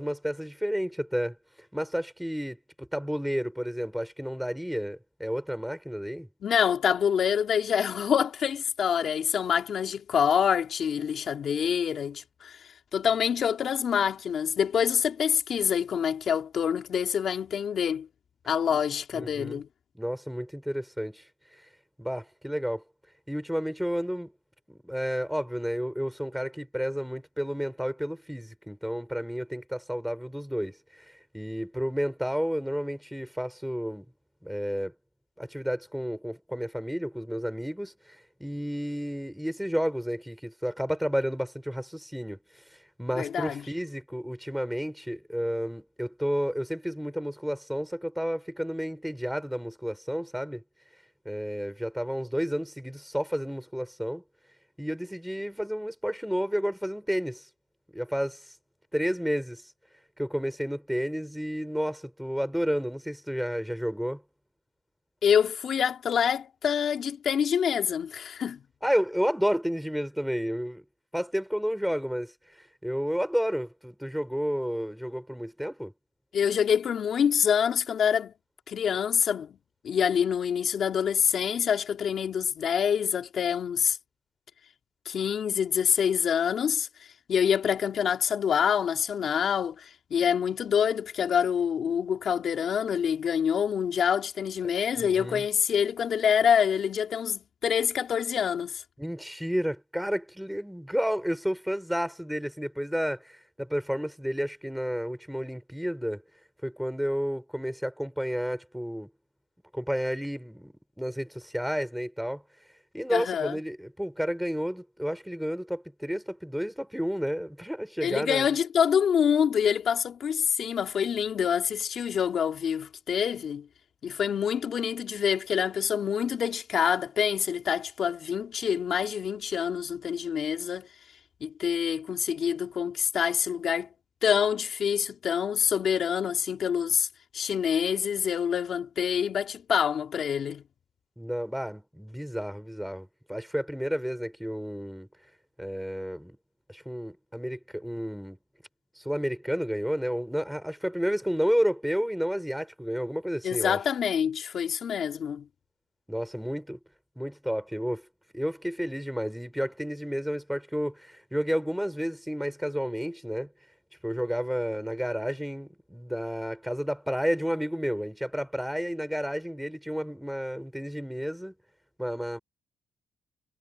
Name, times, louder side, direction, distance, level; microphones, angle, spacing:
voice 1, 0.0-1.4 1.7-6.3 18.7-18.8 19.1-19.6 19.9-21.3 22.0-22.8 23.3-24.3 24.7-34.0 34.4-34.9 35.4-37.9 38.4-42.4 43.0-50.6 51.2-54.2 54.8-57.5 57.9-58.4 58.9-59.6 60.2-64.2 68.8-70.8 71.1-72.3 72.8-75.9 95.0-95.4 99.0-106.2 106.6-109.1 109.7-112.4 112.9-118.5 141.2-145.1 145.6-146.3 146.7-148.4 149.0-153.8 156.1-156.8 157.2-158.0 158.3-163.5 164.0-171.5 172.0-172.4, equal, ahead, 6.0 m, -31 dB
voice 2, 6.4-18.1 18.5-19.7 43.1-43.6 65.2-68.6 76.3-78.3 78.7-79.6 79.8-84.0 85.0-86.9 87.3-98.8 113.1-113.6 118.0-123.7 124.0-130.9 131.4-133.9 134.2-137.1 137.3-140.6 153.4-155.5, left 8 dB, 55° left, 3.0 m, -26 dB
cardioid pair, 125°, 0 cm